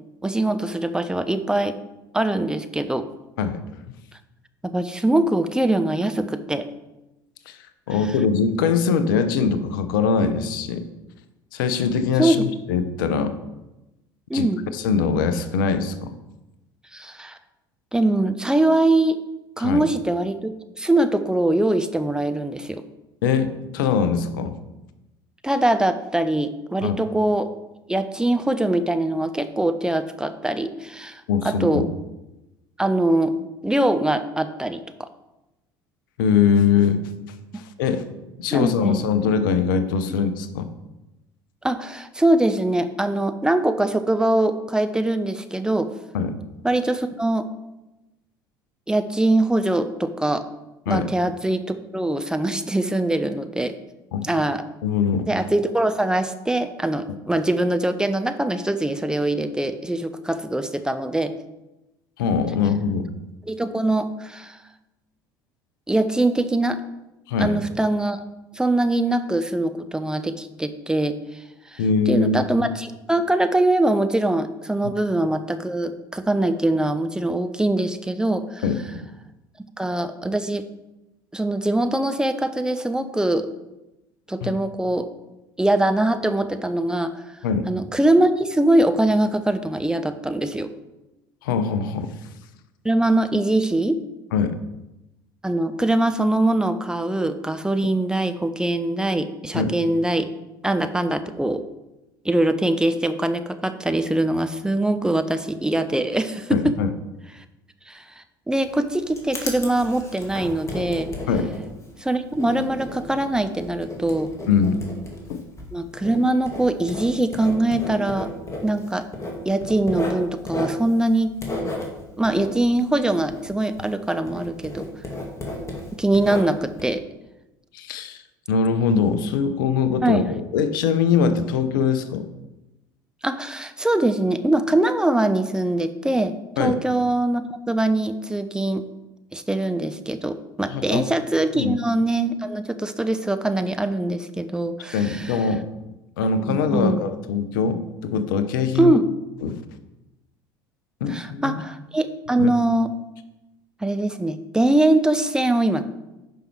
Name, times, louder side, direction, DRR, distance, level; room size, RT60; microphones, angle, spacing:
voice 1, 0.2-1.8 2.1-3.1 4.6-6.7 12.2-12.4 14.3-14.6 16.9-17.4 17.9-19.2 19.6-20.4 20.8-22.8 25.4-27.5 27.9-31.9 32.8-33.4 33.6-35.1 38.5-39.1 41.6-45.9 46.6-47.5 48.9-50.4 50.9-53.7 54.2-54.6 55.2-61.3 63.5-64.6 65.9-66.8 67.4-68.2 68.5-71.2 71.7-78.6 79.8-80.6 81.3-83.5 84.3-85.1 85.6-87.2 87.7-90.7 92.8-94.0 95.4-100.3 100.6-101.6 102.2-106.8 107.9-108.0 108.5-111.1 112.0-114.3 115.7-118.3 118.6-119.1 119.5-121.3 122.2-124.9 125.9-127.0 130.0-130.3 133.2-136.3 136.6-138.8 139.3-145.4 146.4-147.0 148.8-149.1 151.1-152.9 153.8-155.8, right 1 dB, 5° right, 9 dB, 0.7 m, -22 dB
voice 2, 7.9-10.9 11.5-13.4 14.3-16.2 19.6-19.8 23.2-24.6 26.8-27.0 31.3-31.9 36.2-37.1 37.5-38.0 38.4-40.7 46.1-46.4 50.9-51.1 54.1-54.3 54.8-55.3 62.2-63.1 67.3-67.6 71.8-72.4 78.6-78.8 84.4-84.5 87.4-87.7 91.4-92.1 94.3-94.6 99.5-99.7 106.5-106.9 111.3-111.5 114.5-114.8 115.3-115.5 127.7-128.2 128.5-132.3 136.6-136.8 140.7-141.0 141.5-141.8 144.9-145.7 146.2-148.9 149.4-149.6 151.0-151.6 152.4-152.5, left 6 dB, 70° left, 11 dB, 0.7 m, -22 dB
Writing, 108.6-124.0 124.3-126.8, left 1 dB, 25° left, 2.2 m, -34 dB
9.9 x 5.4 x 4.6 m, 0.98 s
figure-of-eight pair, 65°, 12 cm